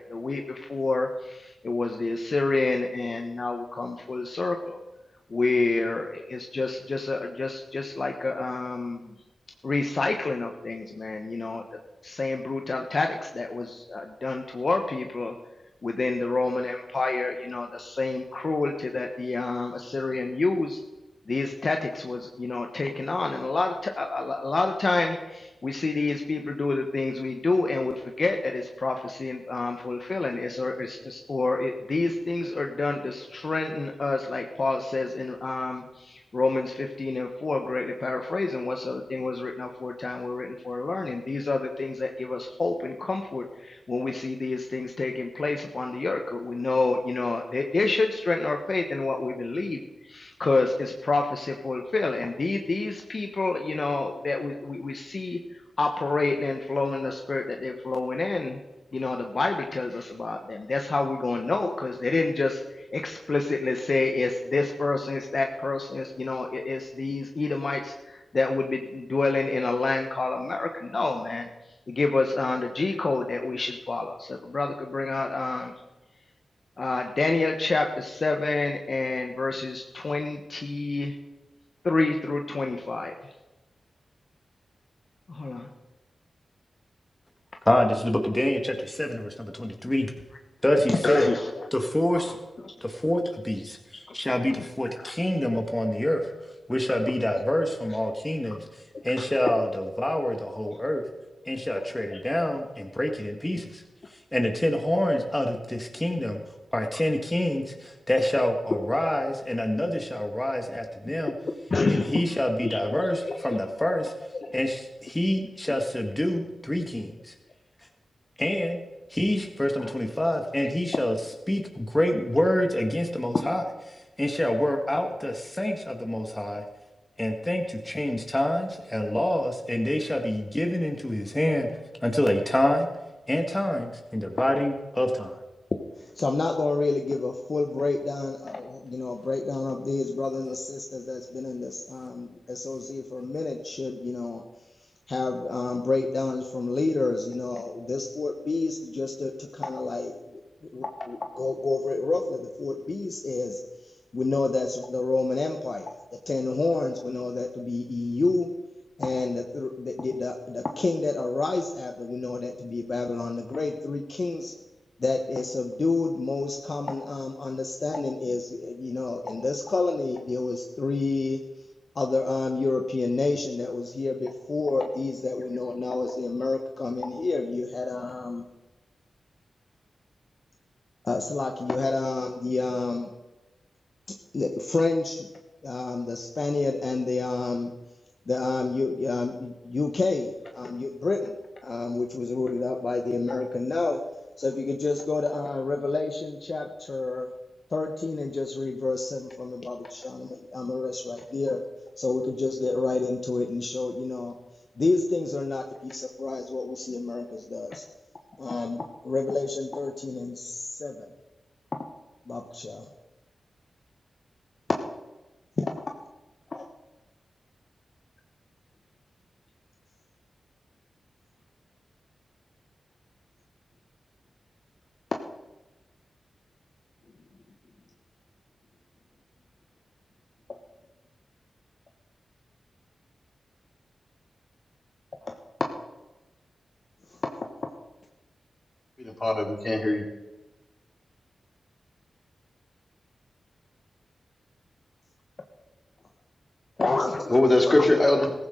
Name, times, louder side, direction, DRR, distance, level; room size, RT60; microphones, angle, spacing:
voice 1, 0.0-4.8 5.3-9.2 9.6-11.6 12.0-15.3 15.8-20.8 21.3-58.6 58.9-71.5 71.9-75.7 76.8-81.1 81.8-83.3 85.3-85.7 91.0-91.7 92.1-92.3 92.6-92.7 93.9-94.0 95.0-95.2 98.9-99.3 101.8-101.9 111.7-112.2 112.6-113.6 114.3-114.5 115.7-115.8 119.8-119.9 136.0-144.4 145.1-150.4 150.7-153.6 154.1-155.9 156.3-158.5 159.0-164.5 165.0-171.4 171.9-178.4 181.0-183.1 184.3-185.3 185.6-187.7 188.3-191.3 191.6-194.0 194.4-197.3 197.7-201.6 202.0-204.3 204.8-207.8 208.4-211.1 212.3-212.8 215.6-215.7 216.5-216.7 235.2-235.3 246.8-247.4, left 3 dB, 55° left, 4 dB, 1.2 m, -28 dB
voice 2, 87.7-90.1 90.6-91.3 91.7-92.4 92.8-93.8 94.1-96.2 96.7-98.6 99.0-101.0 101.5-103.8 104.3-106.4 106.7-111.3 111.9-114.1 114.5-117.3 118.4-118.8 119.1-121.2 121.5-126.6 127.2-131.7 132.0-132.9 133.3-135.4, left 1 dB, 20° left, 3 dB, 1.9 m, -26 dB
voice 3, 239.0-240.1 247.3-248.3, left 2 dB, 35° left, 2 dB, 3.0 m, -21 dB
15.5 x 14.0 x 3.9 m, 1.1 s
cardioid pair, 45°, 0 cm